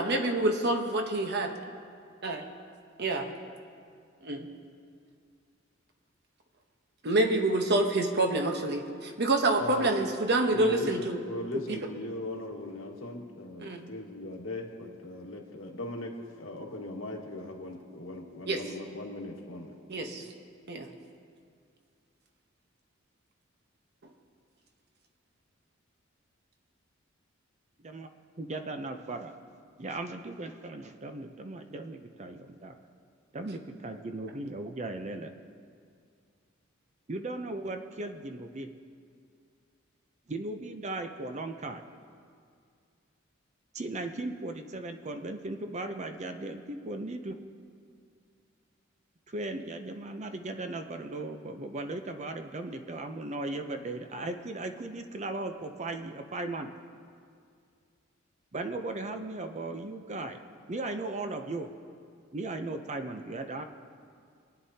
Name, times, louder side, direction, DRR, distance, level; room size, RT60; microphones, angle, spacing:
voice 1, 0.0-1.5 2.2-2.4 3.0-3.3 4.2-4.5 7.0-11.2 11.7-11.8 13.6-13.9 18.5-18.6 19.9-20.2 20.7-20.9, right 2 dB, 55° right, 4 dB, 1.0 m, -27 dB
voice 2, 9.6-10.0 10.5-20.3, left 2 dB, 75° left, 0 dB, 1.7 m, -39 dB
voice 3, 28.4-29.3 29.8-32.7 33.3-35.3 37.1-38.7 40.3-41.8 43.7-47.4 49.3-56.7 58.5-60.4 60.7-61.7 62.3-63.6, right 2 dB, 35° right, 6 dB, 0.6 m, -37 dB
26.5 x 9.4 x 2.8 m, 2.2 s
head